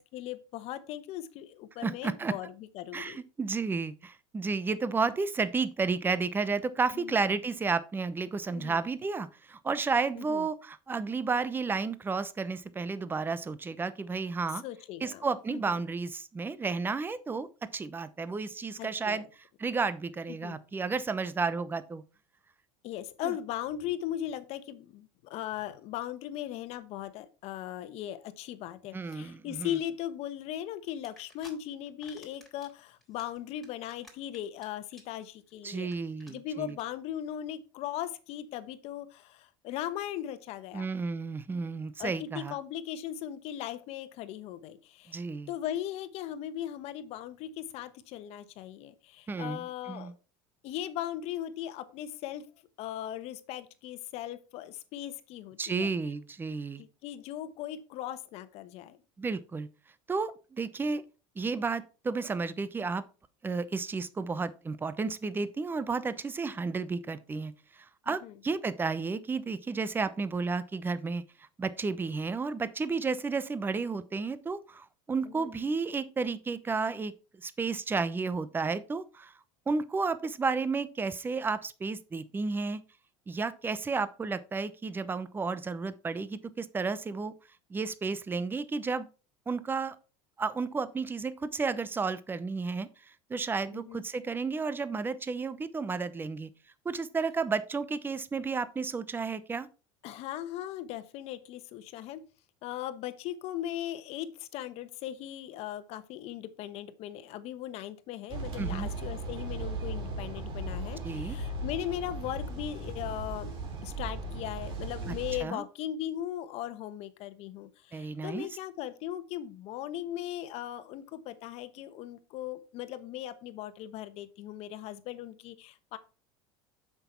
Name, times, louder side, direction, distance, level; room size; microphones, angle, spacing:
voice 1, 0.0-3.2 6.9-7.2 8.5-8.8 10.1-10.5 14.5-15.2 15.5-15.8 18.8-19.2 20.3-20.6 22.8-35.9 36.3-40.9 42.0-45.2 45.5-50.1 50.6-52.4 52.8-55.9 56.8-59.0 68.1-68.3 75.2-75.5 93.7-94.0 100.0-102.2 102.6-126.0, left 12 dB, 60° left, 1.1 m, -38 dB
voice 2, 1.8-2.3 2.9-14.6 15.0-17.5 17.7-19.2 19.6-22.0 23.2-23.3 28.9-29.8 35.6-36.7 40.7-42.5 45.1-45.5 49.3-50.1 55.6-56.8 59.2-59.7 60.1-61.0 61.4-63.0 63.4-67.5 68.1-71.2 71.6-77.1 77.4-79.3 79.7-82.8 83.3-87.3 87.7-89.1 89.5-90.0 90.4-92.9 93.3-96.5 96.8-99.7 108.6-108.9 111.0-111.4 115.1-115.2 115.4-115.6 117.9-118.5, right 4 dB, 15° right, 0.8 m, -32 dB
sound 1, 31.0-31.5 31.9-32.7 33.0-34.6 34.9-35.2 35.5-35.6 35.8-35.9 36.2-36.3 36.7-36.8, left 1 dB, ahead, 3.6 m, -53 dB
sound 2, 108.3-115.4, right 2 dB, 45° right, 2.6 m, -37 dB
7.7 x 6.1 x 4.5 m
supercardioid pair, 110°, 12 cm